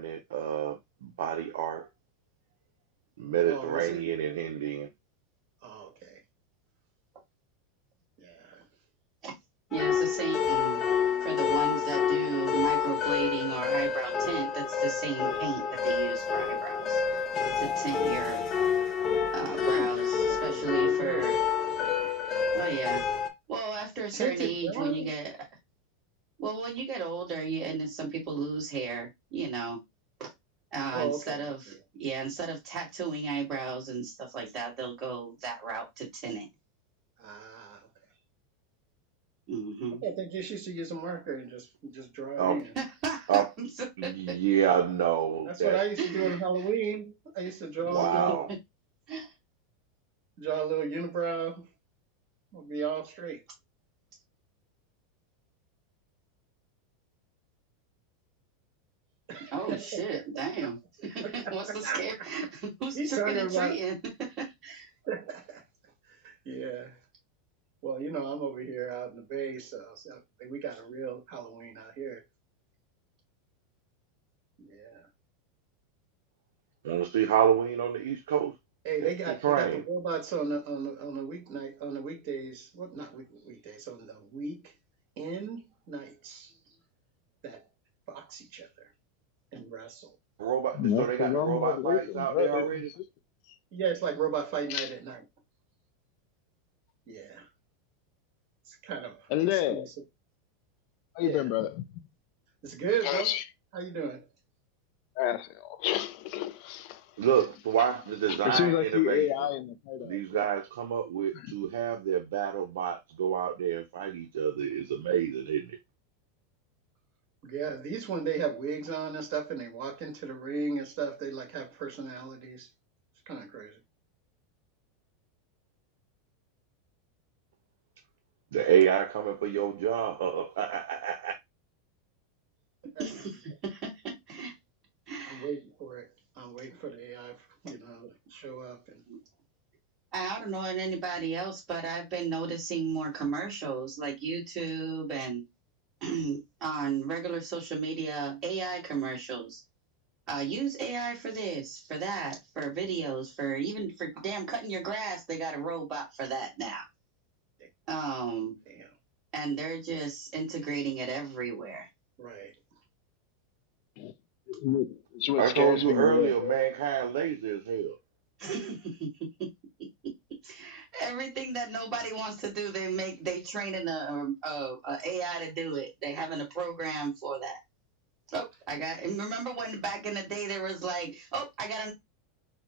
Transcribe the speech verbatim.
uh, body art, Oh, is it? Mediterranean and Indian. Oh, okay. Yeah. Yeah, it's the same for the ones that do microblading or eyebrow tint. That's the same paint that they use for eyebrows to tint your uh, brows, especially for. Oh yeah. Well, after a certain Tinted age, when you brows? get well, when you get older, you and then some people lose hair. You know, uh, Oh, okay. instead of Yeah. yeah, instead of tattooing eyebrows and stuff like that, they'll go that route to tint it. Ah, hmm okay. I think you should use a marker and just just draw it Um, in. uh, yeah, no, That's what I that, used to do on Halloween. I used to draw a little wow. draw a little unibrow. It'll be all straight. Oh shit! Damn. What's the scare? Who's He's tricking talking and about treating? yeah. Well, you know, I'm over here out in the Bay, so, so I think we got a real Halloween out here. Yeah. Want to see Halloween on the East Coast? Hey, they Take the got they got the train. robots on the on the on the weeknight on the weekdays. Well, not week weekdays on the weekend nights that box each other and wrestle. Robot. So they Nothing got the wrong with robot fights racing, out there brothers and already. sisters. Yeah, it's like robot fight night at night. Yeah, it's kind of And then, exclusive. how you Yeah, been, brother? it's good, bro. How you doing? Asking. Look, to watch the It seems design like the A I innovation in the title. these guys come up with to have their battle bots go out there and fight each other is amazing, isn't it? Yeah, these one they have wigs on and stuff, and they walk into the ring and stuff. They like have personalities. It's kind of crazy. The A I coming for your job. I'm waiting for it. I'm waiting for the A I, you know, to show up and I don't know about anybody else, but I've been noticing more commercials like YouTube and on regular social media, A I commercials. Uh, use A I for this, for that, for videos, for even for damn cutting your grass. They got a robot for that now. Um, damn. And they're just integrating it everywhere. Right. It's what I told scares you me earlier, more. mankind lazy as hell. Everything that nobody wants to do, they make they train in a, a, a AI to do it. They having a program for that. Oh, I got. And remember when back in the day there was like, oh, I got a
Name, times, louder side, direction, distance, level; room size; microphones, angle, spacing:
voice 1, 0.0-1.9 3.2-4.9 42.4-42.6 43.3-43.5 44.0-45.8 46.2-46.3 47.9-48.5 76.8-78.5 79.0-79.8 90.4-92.9 107.2-109.3 110.0-115.8 128.5-131.3 165.4-168.0, right 10 dB, 80° right, 0.6 m, -28 dB
voice 2, 3.4-4.0 5.6-6.2 8.2-8.6 19.5-20.1 20.5-21.3 24.1-25.1 30.9-31.5 37.2-37.8 40.0-42.7 45.4-48.4 50.4-51.7 52.5-53.4 59.3-60.2 60.6-60.7 61.2-62.3 62.9-63.8 65.0-65.6 66.1-66.9 67.8-72.2 74.6-75.1 78.8-84.7 85.2-86.5 87.4-87.6 88.1-88.7 89.5-90.1 93.7-95.2 97.1-97.5 98.7-99.9 101.2-101.4 102.6-103.3 103.7-104.3 117.4-122.7 123.3-123.8 132.9-133.1 135.3-136.1 136.3-139.0 158.7-158.9 162.2-162.5, right 6 dB, 50° right, 1.8 m, -35 dB
sound 1, 9.7-23.3, left 7 dB, 25° left, 0.8 m, -28 dB
voice 3, 9.7-10.8 11.2-17.2 17.6-18.5 19.3-21.4 21.8-21.9 22.5-23.0 23.5-25.5 26.4-29.8 30.2-30.3 30.7-31.7 32.0-36.5 39.5-40.0 42.8-43.7 44.0-44.4 46.0-46.4 48.0-48.1 49.1-49.3 59.5-64.9 133.0-134.5 135.1-135.5 139.1-139.2 140.1-145.4 146.0-149.6 150.3-156.9 157.9-158.6 159.3-161.9 168.4-169.3 170.4-177.6 178.3-181.9, right 5 dB, 30° right, 2.1 m, -34 dB
voice 4, 90.7-92.8 94.7-94.9 99.3-99.9 101.2-101.9 103.0-103.4 105.2-107.0 108.3-110.2 164.0-164.1 164.5-166.5, left 13 dB, 50° left, 0.4 m, -29 dB
4.1 x 2.2 x 4.4 m
supercardioid pair, 150°, 0 cm